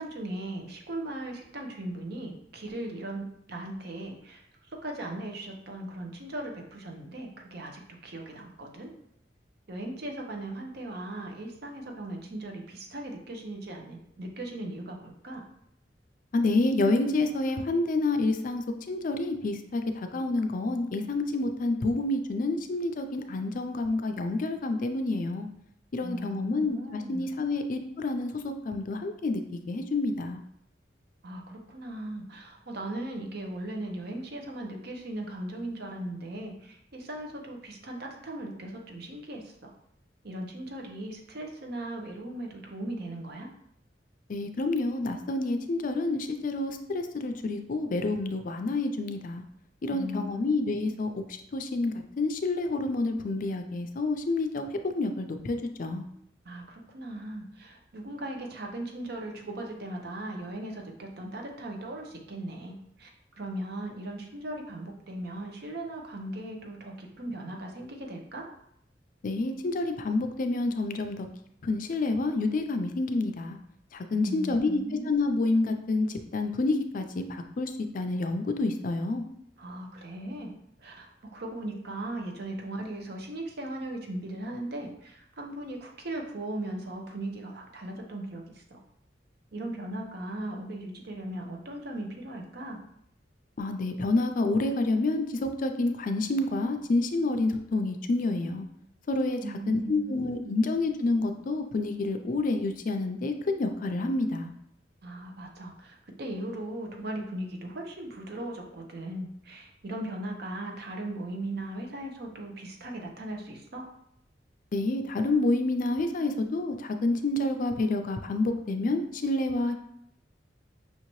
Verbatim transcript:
중에 시골 마을 식당 주인분이 길을 잃은 나한테 숙소까지 안내해 주셨던 그런 친절을 베푸셨는데 그게 아직도 기억에 남거든. 여행지에서 받는 환대와 일상에서 겪는 친절이 비슷하게 느껴지는지 않는, 느껴지는 이유가 뭘까? 아, 네. 여행지에서의 환대나 일상 속 친절이 비슷하게 다가오는 건 예상치 못한 도움이 주는 심리적인 안정감과 연결감 때문이에요. 이런 경험은 어, 자신이 사회의 일부라는 소속감도 함께 느끼게 해줍니다. 아, 그렇구나. 어, 나는 이게 원래는 여행지에서만 느낄 수 있는 감정인 줄 알았는데 일상에서도 비슷한 따뜻함을 느껴서 좀 신기했어. 이런 친절이 스트레스나 외로움에도 도움이 되는 거야? 네, 그럼요. 낯선 이의 친절은 실제로 스트레스를 줄이고 외로움도 완화해 줍니다. 이런 경험이 음. 뇌에서 옥시토신 같은 신뢰 호르몬을 분비하게 해서 심리적 회복력을 높여주죠. 아, 그렇구나. 누군가에게 작은 친절을 주고받을 때마다 여행에서 느꼈던 따뜻함이 떠오를 수 있겠네. 그러면 이런 친절이 반복되면 신뢰나 관계에도 더 깊은 변화가 생기게 될까? 네, 친절이 반복되면 점점 더 깊은 신뢰와 유대감이 생깁니다. 작은 친절이 음. 회사나 모임 같은 집단 분위기까지 바꿀 수 있다는 연구도 있어요. 아, 그래? 어, 그러고 보니까 예전에 동아리에서 신입생 환영회 준비를 하는데 한 분이 쿠키를 구워오면서 분위기가 확 달라졌던 기억이 있어. 이런 변화가 오래 유지되려면 어떤 점이 필요할까? 아, 네, 변화가 오래 가려면 지속적인 관심과 진심 어린 소통이 중요해요. 서로의 작은 행동을 음. 인정해 주는 것도 분위기를 오래 유지하는 데 큰 역할을 합니다. 아, 맞아. 그때 이후로 동아리 분위기도 훨씬 부드러워졌거든. 이런 변화가 다른 모임이나 회사에서도 비슷하게 나타날 수 있어? 네, 다른 모임이나 회사에서도 작은 친절과 배려가 반복되면 신뢰와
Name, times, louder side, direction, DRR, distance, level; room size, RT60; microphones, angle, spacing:
voice 1, 0.0-4.4 4.8-8.9 9.7-15.4 26.0-27.3 31.2-39.7 40.2-43.5 49.9-50.4 50.8-51.0 56.4-63.1 63.4-68.5 74.2-75.1 79.6-80.5 80.8-81.1 81.3-88.8 89.5-92.8 99.4-100.6 105.0-113.9, right 1 dB, 60° right, 2 dB, 0.8 m, -38 dB
voice 2, 16.3-18.6 18.9-25.5 25.9-29.4 29.7-30.4 44.3-49.4 49.8-51.2 51.5-56.0 69.2-71.3 71.6-73.6 73.9-76.1 76.3-79.2 93.6-98.7 99.1-99.4 99.7-104.5 114.7-119.7, left 2 dB, 50° left, 6 dB, 0.4 m, -28 dB
5.5 x 2.8 x 3.0 m, 0.73 s
head